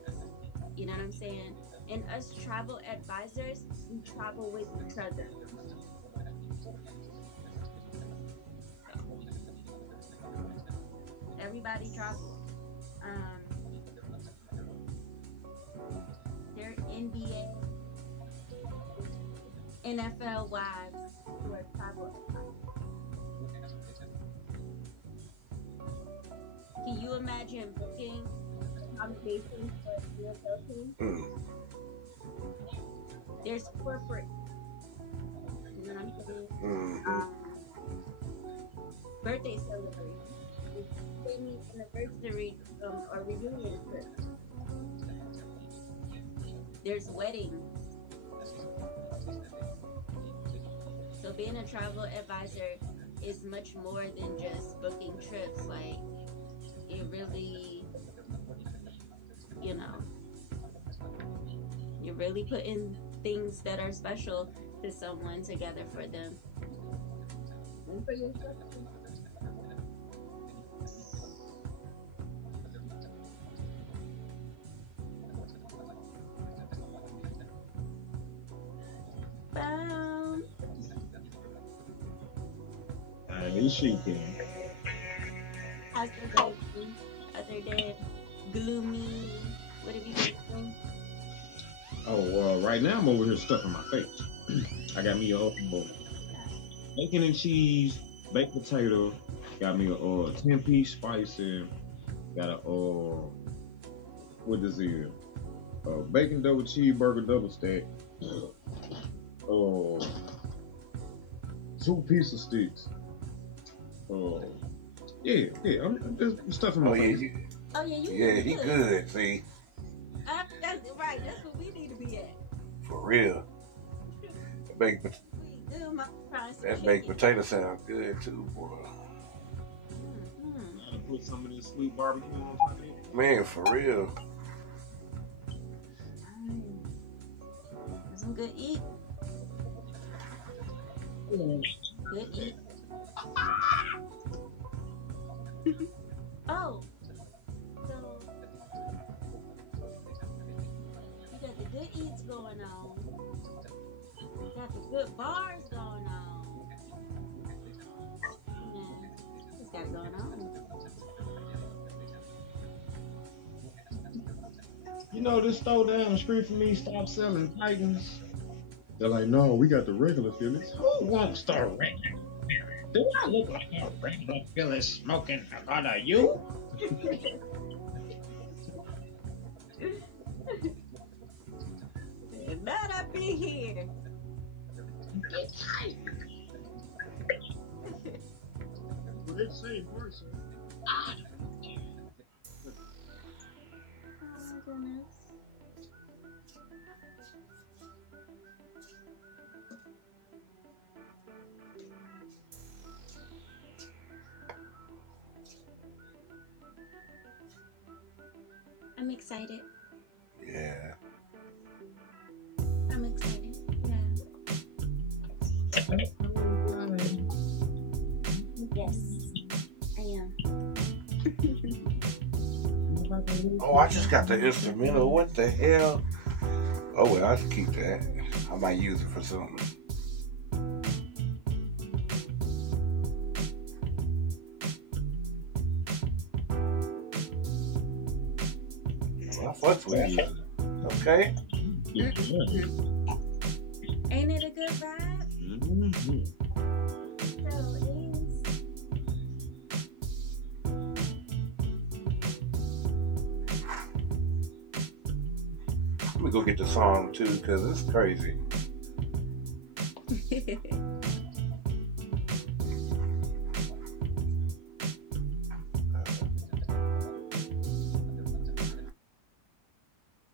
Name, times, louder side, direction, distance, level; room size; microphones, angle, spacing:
voice 1, 0.0-3.1 3.4-30.7 31.0-63.3 63.8-68.1 68.3-86.4 86.9-106.3 106.7-132.6 133.1-141.7 142.0-143.6 143.9-145.7 146.2-180.8 181.2-182.7 183.0-192.1 192.4-260.2 260.7-268.9, right 5 dB, 65° right, 0.6 m, -36 dB
voice 2, 0.8-1.5 1.9-3.6 3.9-5.3 9.0-9.1 11.4-12.4 13.0-13.5 16.5-17.7 19.0-19.1 19.3-19.5 19.8-20.9 21.4-22.4 26.8-28.3 28.9-30.9 33.4-34.2 35.7-36.5 37.0-37.6 39.2-40.2 40.7-40.8 41.2-44.0 46.8-47.6 51.2-52.8 53.2-56.0 56.9-57.9 59.6-60.1 62.0-63.0 63.2-64.5 64.8-66.4 67.9-68.9 79.5-80.5 80.8-80.9 85.9-86.9 87.3-87.9 88.4-89.5 89.8-90.7 95.1-95.2 96.3-96.5 117.7-118.7 120.3-122.3 124.2-124.3 125.5-126.1 126.3-126.9 129.9-130.8 136.2-136.9 138.1-138.8 142.1-142.5 145.6-145.9 146.5-146.9 147.9-148.2 151.3-153.1 154.5-156.7 158.6-159.1 159.6-160.5 163.9-164.3 176.8-177.4 178.5-178.8 179.8-180.7 182.3-183.9 187.8-188.2 194.2-195.1 199.7-199.8 201.8-201.9 209.0-209.6 212.9-213.6 213.8-214.2 216.6-216.8 218.8-218.9 220.0-220.3 221.4-221.8 242.0-242.7 243.1-243.2 244.1-245.2 247.4-248.3 260.1-260.8, left 7 dB, 70° left, 1.0 m, -39 dB
voice 3, 83.3-86.0 86.4-86.5 90.1-90.3 91.4-95.9 97.0-98.0 98.3-101.7 102.4-103.3 104.5-105.1 105.9-107.8 108.2-109.1 109.5-110.4 111.8-112.9 113.7-113.8 114.1-114.6 115.2-117.2 130.8-132.9 141.3-142.5 143.2-144.0 158.2-158.3 165.1-168.3 169.0-172.2 172.5-176.4 176.7-176.8 177.9-178.0 178.3-178.4 185.1-186.4 187.3-187.5 189.3-190.4 190.9-191.8 192.6-192.7 215.7-217.3 218.3-219.6 222.9-223.6 224.6-225.1 239.2-239.5 239.9-240.3 241.6-242.6 245.4-246.2, left 8 dB, 90° left, 0.6 m, -30 dB
4.4 x 2.2 x 2.7 m
omnidirectional pair, 1.9 m